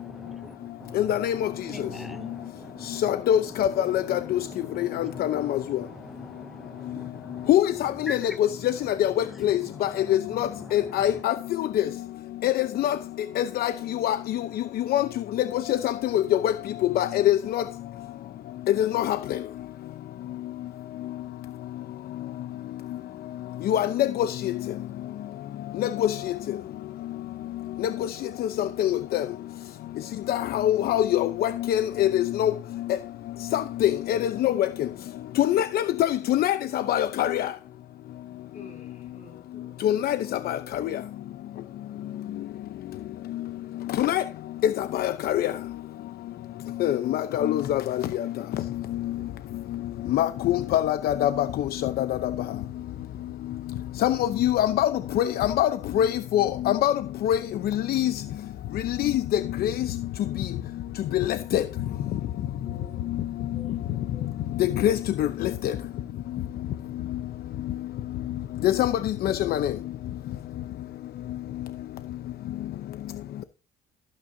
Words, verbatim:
In the name of Jesus. Shadows Kavalegadoski Vre Antana Mazua. Who is having a negotiation at their workplace, but it is not, and I, I feel this. It is not, it's like you are you, you you want to negotiate something with your work people, but it is not it is not happening. You are negotiating, negotiating, negotiating something with them. You see that how, how you are working, it is no uh, something, it is not working. Tonight, let me tell you, tonight is about your career. Tonight is about your career. Tonight is about your career. Magaloza Valiatas. Makumpalagadabako Shadadadabaha. Some of you, I'm about to pray. I'm about to pray for. I'm about to pray. Release, release the grace to be to be lifted. The grace to be lifted. Did somebody mention my name?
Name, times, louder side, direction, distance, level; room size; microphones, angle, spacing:
voice 1, 0.0-8.4 8.7-11.2, equal, ahead, 0.5 m, -44 dB
voice 2, 1.0-1.5 3.0-4.4 4.8-5.6 7.5-8.7 9.0-9.1 9.4-11.7 12.4-13.0 13.4-14.2 14.9-15.1 15.7-16.5 16.8-17.6 18.8-19.2 23.7-24.3 26.0-26.2 28.4-29.2 30.3-32.5 33.5-34.7 35.4-37.5 39.8-40.2 40.5-40.6 44.0-44.2 44.9-45.5 46.8-48.0 50.1-51.5 51.7-52.1 54.0-54.9 55.1-55.7 56.0-56.9 57.2-57.4 57.7-58.1 58.8-59.9 61.1-61.6 64.6-65.5 68.6-69.7, left 12 dB, 65° left, 0.7 m, -24 dB
voice 3, 38.5-39.8 49.1-49.3 62.6-63.1 63.4-64.3 64.6-64.9, left 4 dB, 45° left, 6.2 m, -49 dB
15.5 x 8.9 x 2.7 m
cardioid pair, 110°, 17 cm